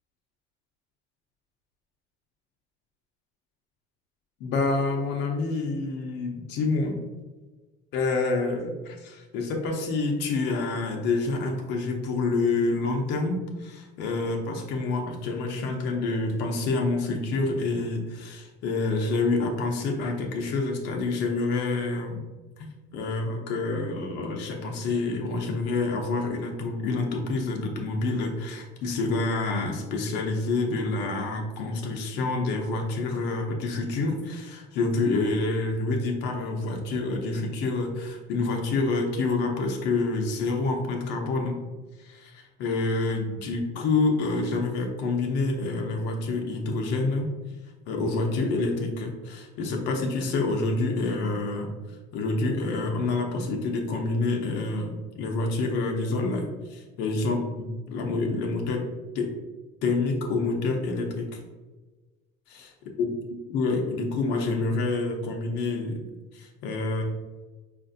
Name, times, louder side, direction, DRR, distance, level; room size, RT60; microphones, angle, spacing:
voice 1, 4.4-7.0 7.9-22.2 22.9-41.6 42.0-47.3 47.9-51.7 52.1-58.8 59.1-59.3 59.8-61.3 62.5-62.7 63.0-63.1 63.5-66.0 66.3-67.0, left 3 dB, 60° left, 2 dB, 0.6 m, -27 dB
4.6 x 2.5 x 2.6 m, 1.2 s
cardioid pair, 140°, 20 cm